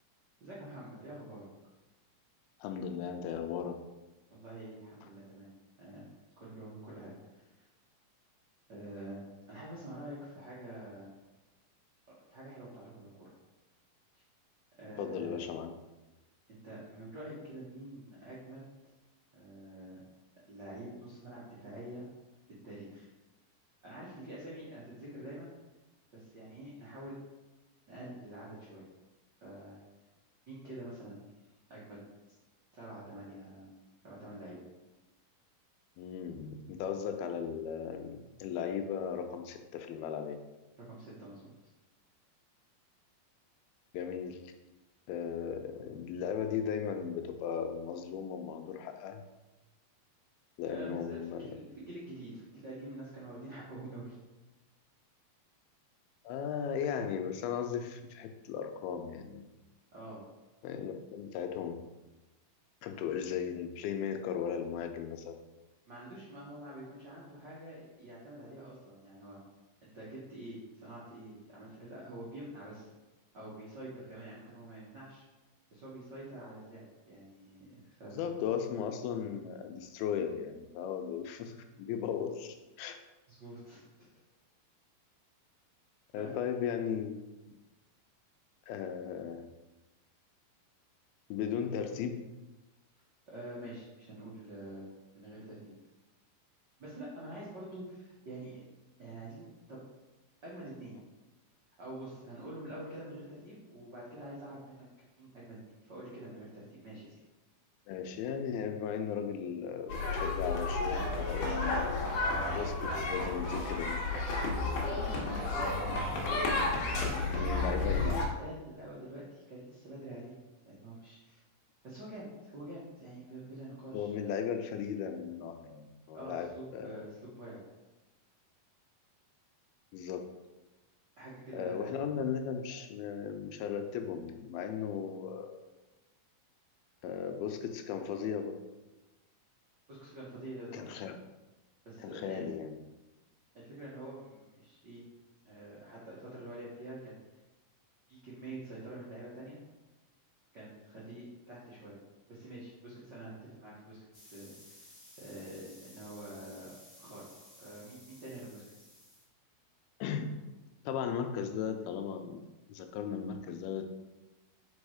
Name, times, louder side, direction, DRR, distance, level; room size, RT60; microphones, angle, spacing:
voice 1, 0.4-1.5 4.3-5.5 5.8-6.1 6.4-7.4 8.7-11.1 12.1-13.3 14.1-14.2 14.8-15.4 16.5-18.6 19.3-20.0 20.4-22.0 22.6-23.1 23.8-25.5 26.1-27.2 27.9-28.8 29.4-29.8 30.5-31.2 31.7-32.0 32.3-32.4 32.7-33.7 34.0-34.6 40.8-41.5 50.7-54.2 59.9-60.2 65.9-69.4 69.8-72.9 73.3-75.2 75.7-78.2 83.3-83.8 86.2-86.3 93.3-94.9 95.1-95.7 96.8-98.6 99.0-99.8 100.4-100.9 101.8-104.9 105.2-107.2 114.9-115.8 116.3-116.4 116.8-120.4 120.7-121.4 121.8-124.4 126.1-127.6 131.2-132.1 139.9-140.9 141.8-142.4 143.5-145.0 145.4-147.1 148.1-149.6 150.5-152.0 152.3-158.8, right 1 dB, 80° right, -7 dB, 0.9 m, -46 dB
voice 2, 2.6-3.8 15.0-15.7 36.0-40.4 43.9-44.5 45.1-49.2 50.6-51.5 56.2-59.4 60.6-61.8 62.8-65.3 78.1-83.0 86.1-87.3 88.7-89.5 91.3-92.2 107.9-112.1 112.5-114.0 117.2-118.2 123.9-127.0 129.9-130.3 131.5-135.6 137.0-138.5 140.7-141.2 142.0-142.8 160.0-160.4 160.9-162.4 162.7-163.8, left 8 dB, 85° left, 6 dB, 2.5 m, -36 dB
sound 1, 109.9-118.3, left 2 dB, 70° left, 2.4 m, -32 dB
sound 2, 154.1-159.3, left 1 dB, 45° left, 1.1 m, -56 dB
5.2 x 4.7 x 4.8 m, 1.1 s
omnidirectional pair, 4.4 m